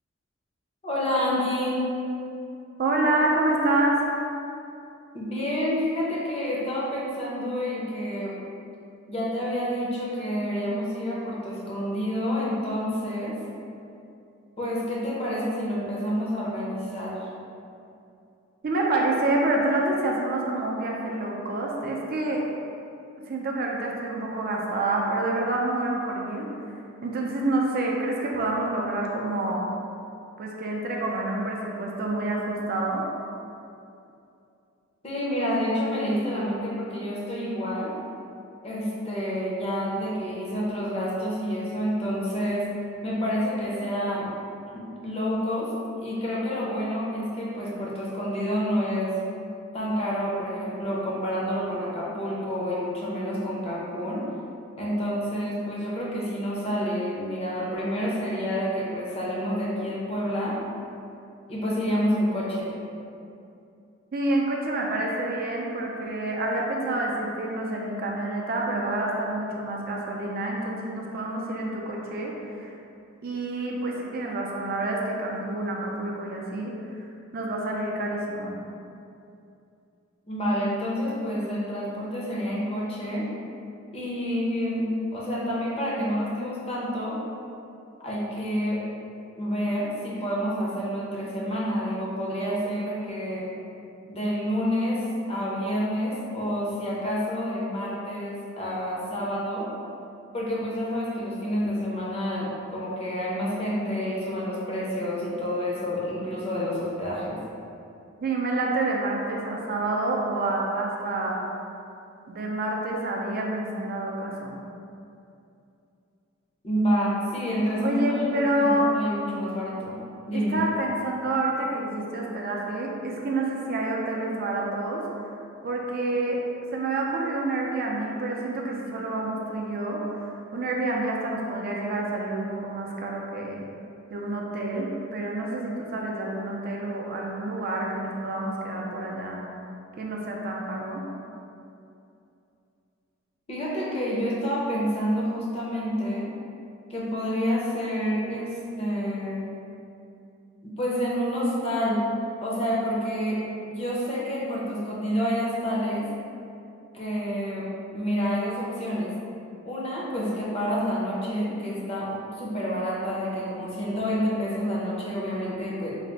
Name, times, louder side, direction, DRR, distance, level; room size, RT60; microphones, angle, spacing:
voice 1, 0.8-1.8 5.1-8.3 9.1-13.3 14.6-17.2 35.0-37.9 38.6-42.6 43.0-44.3 44.7-45.7 46.0-49.1 49.7-54.2 54.8-60.5 61.5-62.7 80.3-83.3 83.9-84.9 85.1-87.2 88.0-88.8 89.4-93.5 94.1-95.0 95.3-99.7 100.3-107.4 116.6-120.0 120.3-120.6 143.5-146.3 146.9-149.4 150.6-152.0 152.4-153.4 153.6-156.0 156.9-157.6 157.9-159.1 159.6-165.9, equal, 30° left, -5 dB, 0.6 m, -28 dB
voice 2, 2.8-4.0 18.6-22.4 23.3-26.7 27.0-29.7 30.4-33.1 64.1-72.7 73.2-76.7 77.3-78.6 108.2-111.4 112.3-114.6 117.8-118.9 120.3-125.0 125.6-126.4 126.7-133.6 134.1-139.4 140.0-141.0, right 2 dB, 50° right, -1 dB, 0.4 m, -28 dB
3.3 x 2.0 x 3.9 m, 2.6 s
head